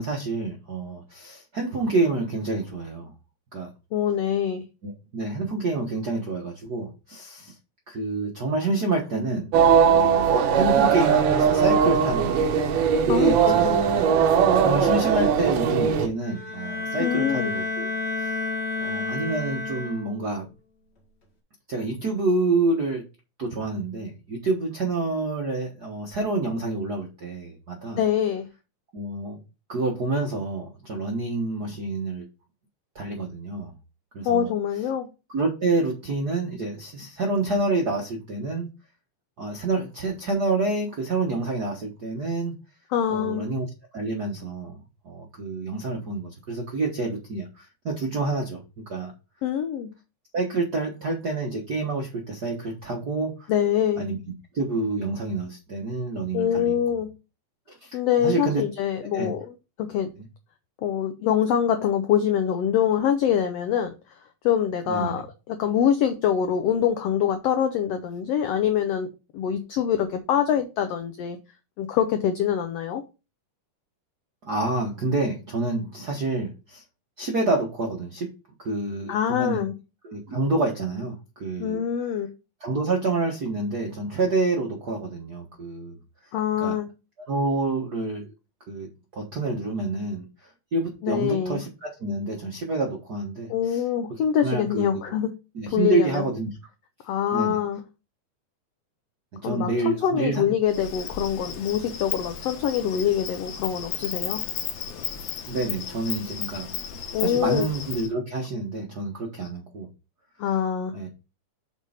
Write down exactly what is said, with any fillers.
사실 어 핸드폰 게임을 굉장히 좋아해요. 그러니까 어 네. 네 네 핸드폰 게임을 굉장히 좋아해 가지고 그 정말 심심할 때는 핸드폰 게임 하면서 사이클 타는 거 아. 정말 심심할 때 요즘 루틴은 어 사이클 타는 거고 어 아니면은 좀 뭔가 제가 유튜브를 또 좋아하는데 유튜브 채널에 어 새로운 영상이 올라올 때마다 네. 어 그걸 보면서 저 러닝머신을 달리거든요. 어 그래서 정말요? 그럴 때 루틴은 이제 새 새로운 채널이 나왔을 때는 아 채널 채 채널에 그 새로운 영상이 나왔을 때는 어 아. 러닝머신을 달리면서 어 그 영상을 보는 거죠. 그래서 그게 제 루틴이에요. 그냥 둘 중 하나 죠. 그러니까 음. 사이클 탈 탈 때는 이제 게임하고 싶을 때 사이클 타고 네. 아니면 유튜브 영상이 나왔을 때는 러닝을 달리고. 오. 근데 사실 사실 근데 이제 예예. 뭐 이렇게 네. 뭐 영상 같은 거 보시면서 운동을 하시게 되면은 좀 내가 네네. 약간 무의식적으로 운동 강도가 떨어진다든지 아니면은 뭐 유튜브 이렇게 빠져 있다든지 좀 그렇게 되지는 않나요? 아 근데 저는 사실 십 에다 놓고 하거든요. 십 그 보면은 아. 그 강도가 있잖아요. 그 음. 강도 설정을 할 수 있는데 전 최대로 놓고 하거든요. 그 그러니까 아. 번호를 그 버튼을 누르면은 일 부 영 부터 네. 십 까지 있는데 전 십 에다 놓고 하는데 오 그게 정말 그 힘드시겠네요. 그 네 힘들게 돌리려면. 하거든요. 네네. 아. 네 그럼 전 막 매일 천천히 매일 산 돌리게 되고 그런 건 무의식적으로 막 천천히 돌리게 되고 그런 건 없으세요? 네네. 저는 이제 그러니까 사실 오. 많은 분들이 그렇게 하시는데 저는 그렇게 안 하고 아. 예.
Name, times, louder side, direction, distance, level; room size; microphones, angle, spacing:
voice 1, 0.0-3.1 3.5-3.7 4.8-7.6 7.9-9.6 9.8-12.5 13.0-14.0 14.6-17.9 18.2-18.4 18.8-20.5 21.7-23.1 23.4-28.0 28.9-29.4 29.7-32.3 32.9-33.7 34.1-34.5 35.3-38.7 39.4-42.5 43.1-43.7 43.9-48.6 48.9-49.1 50.3-53.5 54.0-54.2 54.5-56.8 57.8-58.6 59.1-59.3 60.2-60.3 64.9-65.2 74.5-76.8 77.2-78.3 78.6-79.6 80.0-81.8 82.6-86.0 86.6-86.8 87.3-88.3 88.7-88.9 89.1-93.8 94.4-95.0 95.5-96.5 97.3-97.6 99.3-100.5 105.5-109.9 110.9-111.1, right 3 dB, 65° right, 0.9 m, -28 dB
voice 2, 3.9-4.6 13.1-14.0 17.0-17.5 28.0-28.5 34.2-35.1 42.9-43.5 49.4-49.9 53.5-54.0 56.3-57.1 57.9-59.5 59.8-60.1 60.8-63.9 64.4-69.1 69.3-71.4 71.8-73.0 79.1-79.7 81.6-82.3 86.3-86.9 91.0-91.6 93.5-95.3 95.7-96.2 97.0-97.8 99.4-104.4 107.1-107.7 110.4-110.9, left 9 dB, 85° left, 1.4 m, -24 dB
sound 1, 9.5-16.1, right 7 dB, 85° right, 2.5 m, -20 dB
Bowed string instrument, 16.2-20.3, left 3 dB, 35° left, 1.0 m, -30 dB
Insect, 100.7-108.1, left 8 dB, 70° left, 2.3 m, -34 dB
6.5 x 4.2 x 4.9 m
omnidirectional pair, 3.7 m